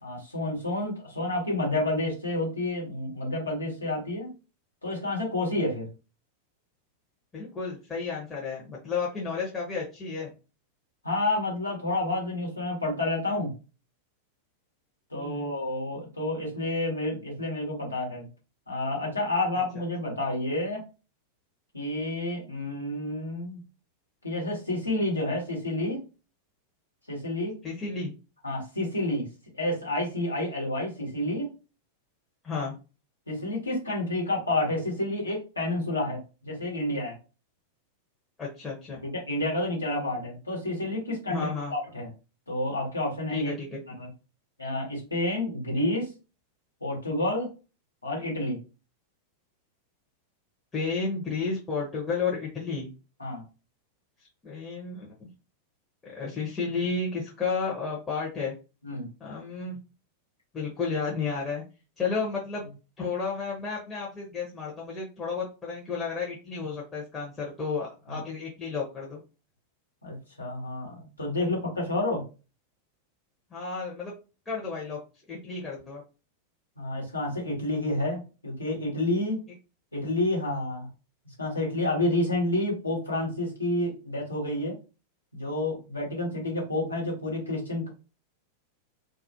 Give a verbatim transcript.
हाँ, सोन सोन सोन आपकी मध्य प्रदेश से होती है, मध्य प्रदेश से आती है, तो इसका आंसर कोसी है फिर। बिल्कुल सही आंसर है, मतलब आपकी नॉलेज काफी अच्छी है। हाँ मतलब थोड़ा बहुत न्यूज़पेपर में पढ़ता रहता हूँ, तो तो इसलिए मेरे इसलिए मेरे को पता है। आ, अच्छा अब आप अच्छा मुझे बताइए कि हम्म, कि जैसे सिसिली जो है, सिसिली सिसिली सिसिली। हाँ Sicily, S I C I L Y, Sicily. हाँ सिसिली किस कंट्री का पार्ट है? सिसिली एक पेनिनसुला है, जैसे एक इंडिया है। अच्छा अच्छा ठीक है, इंडिया का तो निचला पार्ट है, तो सिसिली किस हाँ कंट्री का हाँ पार्ट है? तो आपके ऑप्शन है ठीक है ये ठीक है। स्पेन, ग्रीस, पोर्चुगल और इटली। स्पेन, ग्रीस, पोर्टुगल और इटली। हाँ स्पेन, सिसिली किसका पार्ट है? हम्म हम बिल्कुल याद नहीं आ रहा है। चलो मतलब थोड़ा मैं मैं अपने आप से गैस मारता हूँ, मुझे थोड़ा बहुत पता नहीं क्यों लग रहा है इटली हो सकता है इसका आंसर, तो आप इटली लॉक कर दो। अच्छा हाँ, तो देख लो पक्का श्योर हो? हाँ मतलब कर दो भाई लॉक, इटली कर दो। हाँ इसका आंसर इटली ही है, क्योंकि इटली इ- इटली हाँ इसका आंसर इटली। अभी रिसेंटली पोप फ्रांसिस की डेथ हो गई है, जो वेटिकन सिटी के पोप हैं, जो पूरी क्रिश्चियन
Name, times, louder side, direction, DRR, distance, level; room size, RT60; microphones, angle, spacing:
voice 1, 0.0-4.3 4.8-5.9 11.0-13.5 15.1-18.3 18.7-20.8 21.7-23.6 24.2-26.0 27.1-27.5 28.4-29.3 29.5-31.5 33.3-37.2 39.0-42.1 42.5-43.5 44.0-44.1 44.6-46.1 46.8-47.5 48.0-48.6 53.2-53.4 58.8-59.1 68.1-68.2 70.0-72.2 76.8-79.4 79.9-80.9 81.4-84.8 85.3-87.9, left 1 dB, 80° left, -3 dB, 1.1 m, -29 dB
voice 2, 7.3-10.3 15.2-15.5 27.6-28.1 32.4-32.8 38.4-39.0 41.3-41.7 43.3-43.8 50.7-52.9 54.4-55.3 56.0-58.5 59.2-59.8 60.5-61.6 62.0-62.7 63.0-69.2 73.5-74.1 74.5-75.0 75.3-76.0, left 5 dB, 20° left, -4 dB, 0.7 m, -32 dB
2.3 x 2.1 x 2.8 m, 0.31 s
figure-of-eight pair, 90°, 0 cm